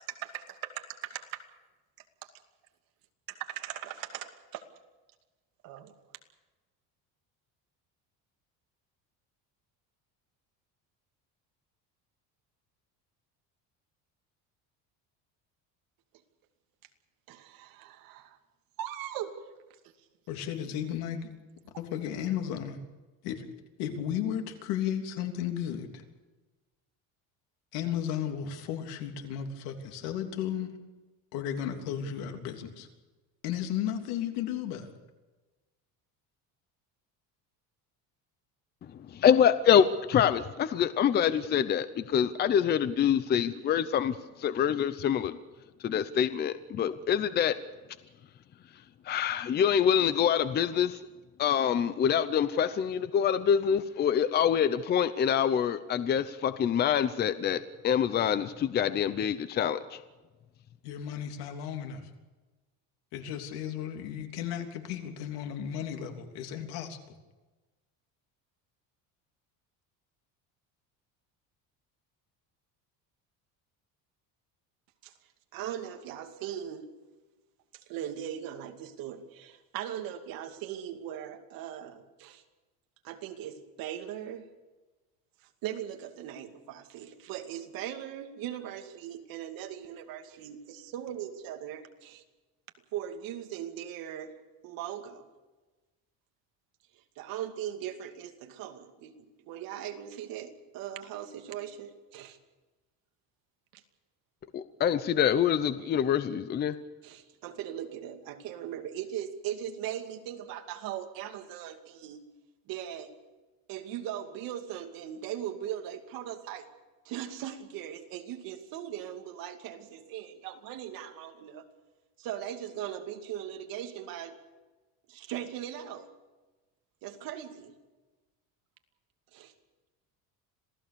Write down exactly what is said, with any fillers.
Oh. Or shit, it's even like a fucking Amazon. If if we were to create something good, Amazon will force you to motherfucking sell it to them, or they're gonna close you out of business. And there's nothing you can do about it. Hey, well, yo, Travis, that's a good. I'm glad you said that because I just heard a dude say very something very, very similar to that statement. But is it that you ain't willing to go out of business um, without them pressing you to go out of business? Or are we at the point in our, I guess, fucking mindset that Amazon is too goddamn big to challenge? Your money's not long enough. It just is what you cannot compete with them on a money level. It's impossible. I don't know if y'all seen, Lindell, you're gonna like this story. I don't know if y'all seen where, uh, I think it's Baylor. Let me look up the name before I see it. But it's Baylor University and another university is suing each other for using their logo. The only thing different is the color. Were y'all able to see that uh, whole situation? I didn't see that. Who is the universities again? I'm finna look it up. I can't remember. It just it just made me think about the whole Amazon thing. That if you go build something, they will build a prototype just like yours, and you can sue them. But like Travis is saying, your money not long enough, so they just gonna beat you in litigation by stretching it out. That's crazy.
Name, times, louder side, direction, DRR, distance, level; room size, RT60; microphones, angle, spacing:
voice 1, 1.0-1.4 3.4-4.6 5.6-5.9 17.3-18.4 18.8-19.5 20.6-20.7 75.0-75.1 75.5-76.9 77.9-82.4 83.0-84.4 85.6-92.2 92.9-94.3 94.6-95.3 97.2-102.4 107.0-112.2 112.7-113.1 113.7-116.7 117.0-121.6 122.2-124.4 125.1-126.1 127.0-127.7 129.3-129.5, right 10 dB, 65° right, 6 dB, 2.5 m, -39 dB
voice 2, 20.3-21.3 21.8-22.8 23.2-23.4 23.8-26.0 27.7-30.7 31.3-32.9 33.4-34.9 60.8-62.1 63.1-67.0, left 9 dB, 90° left, 5 dB, 3.3 m, -34 dB
voice 3, 39.1-45.4 45.8-47.6 49.1-51.0 51.4-60.0 104.5-106.7, left 8 dB, 25° left, 13 dB, 0.7 m, -26 dB
26.5 x 17.0 x 6.9 m, 1.2 s
cardioid pair, 165°, 37 cm